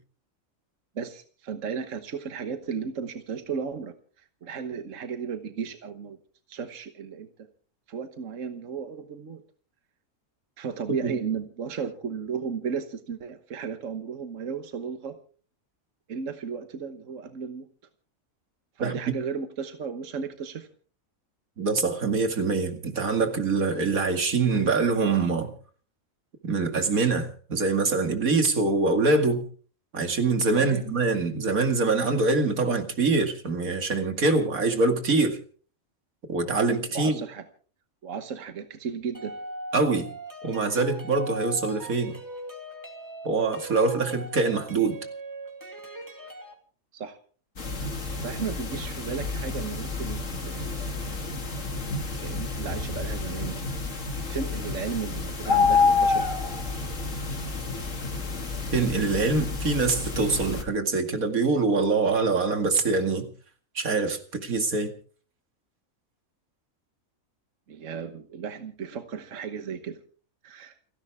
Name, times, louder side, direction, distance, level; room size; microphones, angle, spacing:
voice 1, 0.9-6.2 6.5-7.3 7.9-9.4 10.6-15.2 16.1-17.7 18.8-20.7 30.6-30.8 36.9-37.4 38.0-39.3 46.9-47.2 48.2-51.2 51.6-53.6 54.3-56.3 67.7-70.0 70.4-70.7, right 6 dB, 65° right, 1.5 m, -34 dB
voice 2, 21.6-25.5 26.4-29.4 29.9-35.4 36.3-37.2 39.7-40.1 40.4-42.2 43.2-45.0 58.7-63.3 63.7-64.9, right 3 dB, 90° right, 2.6 m, -24 dB
sound 1, 39.1-46.5, right 1 dB, 15° right, 2.5 m, -40 dB
sound 2, 47.6-60.6, left 4 dB, 60° left, 2.6 m, -29 dB
29.5 x 11.0 x 3.6 m
omnidirectional pair, 1.4 m